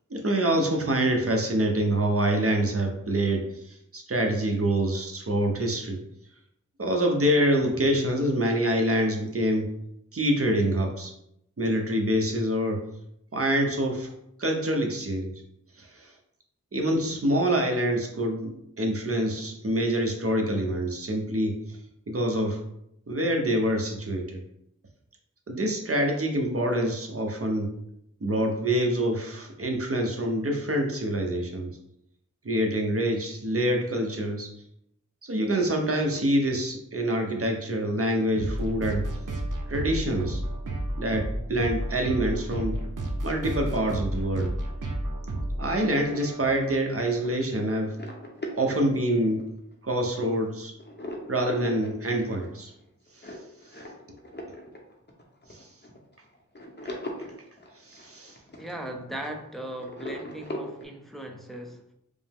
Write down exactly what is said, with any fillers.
You know, I also find it fascinating how islands have played strategic roles throughout history. Because of their locations, many islands became key trading hubs, military bases, or points of cultural exchange. Even small islands could influence major historical events simply because of where they were situated. This strategic importance often brought waves of influence from different civilizations, creating rich, layered cultures. So you can sometimes see this in architecture, language, food, and traditions that blend elements from multiple parts of the world. Islands, despite their isolation, have often been crossroads rather than endpoints. Yeah, that uh, blending of influences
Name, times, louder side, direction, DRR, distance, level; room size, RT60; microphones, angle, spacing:
voice 1, 0.1-6.0 6.8-9.7 10.1-11.1 11.6-12.9 13.3-14.1 14.4-15.3 15.7-16.2 16.7-21.8 22.1-22.6 23.1-24.4 25.5-27.7 28.2-31.8 32.4-34.5 35.2-39.0 39.7-40.4 41.0-42.8 43.2-44.5 45.6-48.0 48.5-49.5 49.8-50.7 51.3-52.7 53.1-53.4 53.7-53.8 55.5-55.7 57.7-58.4, right 1 dB, 45° right, 2 dB, 0.8 m, -26 dB
sound 1, 38.4-46.7, right 1 dB, 85° right, 0.7 m, -32 dB
sound 2, 45.9-49.7 50.2-50.5 50.8-59.5 59.8-60.8, left 1 dB, 35° left, 0.8 m, -40 dB
voice 2, 58.6-61.8, right 1 dB, ahead, 1 dB, 0.6 m, -38 dB
5.1 x 2.0 x 3.5 m, 0.77 s
wide cardioid pair, 65°, 31 cm